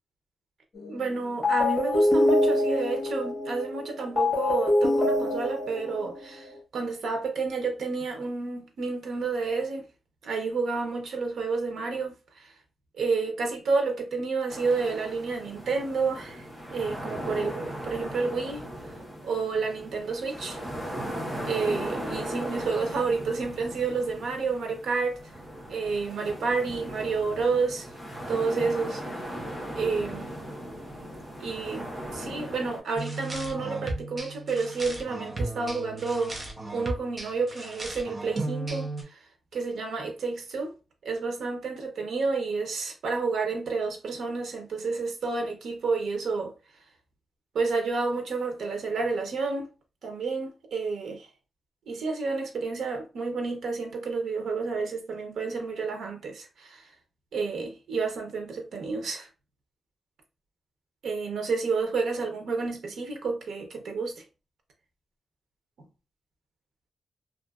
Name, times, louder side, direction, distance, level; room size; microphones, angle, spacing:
sound 1, 0.7-1.1 1.4-6.5, left 1 dB, 40° left, 1.3 m, -25 dB
voice 1, 0.9-9.9 10.2-12.5 12.9-18.6 19.2-20.6 21.4-25.2 25.7-27.9 28.3-29.0 29.8-30.3 31.4-31.9 32.1-36.4 36.7-39.2 39.5-40.7 41.0-46.5 47.5-49.7 50.0-51.3 51.9-56.9 57.3-59.3 61.0-64.2, right 4 dB, 90° right, 0.7 m, -30 dB
sound 2, 14.5-32.8, equal, 5° right, 0.9 m, -38 dB
sound 3, 33.0-39.0, right 2 dB, 30° right, 0.7 m, -35 dB
2.7 x 2.5 x 2.3 m
wide cardioid pair, 150°, 0 cm